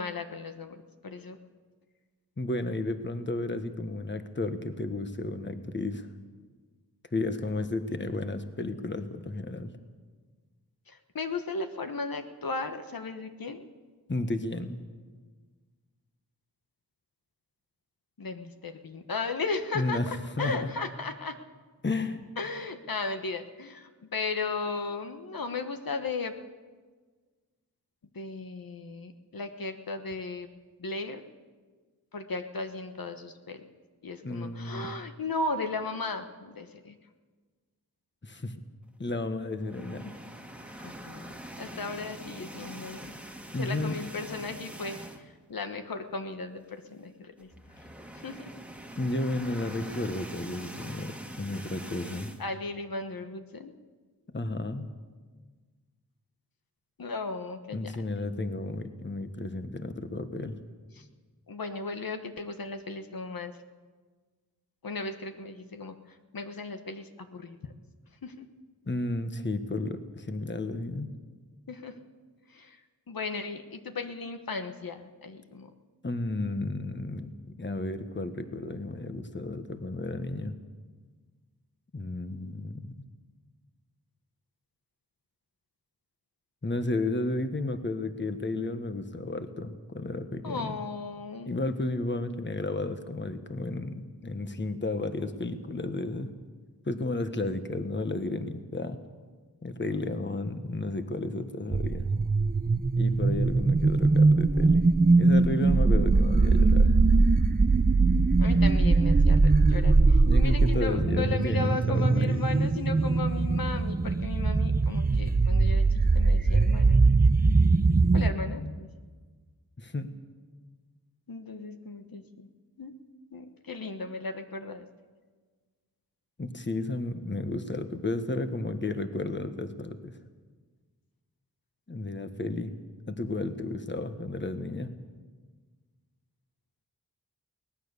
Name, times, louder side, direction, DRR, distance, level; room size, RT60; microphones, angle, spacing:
voice 1, 0.0-1.4 10.9-13.6 18.2-21.4 22.4-26.3 28.1-30.5 30.8-31.2 32.1-33.6 34.0-37.0 40.8-43.2 43.6-47.5 48.1-48.5 52.4-53.7 57.0-57.9 60.9-61.0 61.5-63.6 64.8-67.7 68.2-68.5 71.7-72.0 72.5-72.8 73.1-75.7 90.4-91.5 108.4-117.1 118.1-118.9 121.3-122.5 122.8-122.9 123.3-124.9, left 3 dB, 70° left, 7 dB, 1.3 m, -36 dB
voice 2, 2.4-6.1 7.1-9.7 14.1-14.8 19.7-20.6 21.8-22.2 34.2-34.9 38.2-38.5 39.0-40.2 43.5-44.0 49.0-52.3 54.3-54.9 57.7-60.6 68.9-71.1 76.0-80.6 81.9-83.0 86.6-90.8 91.4-96.3 96.9-99.0 99.6-102.1 102.9-104.9 105.2-106.9 110.3-112.5 118.4-118.8 119.8-120.1 126.4-130.1 131.9-132.7 133.1-134.9, left 2 dB, 30° left, 8 dB, 1.4 m, -33 dB
sound 1, 39.6-45.4 45.8-46.0 46.2-46.3 47.4-52.4, right 1 dB, 5° right, 1.7 m, -44 dB
sound 2, 101.7-118.3, right 3 dB, 25° right, 0.7 m, -22 dB
23.5 x 18.5 x 6.9 m, 1.4 s
wide cardioid pair, 105°, 37 cm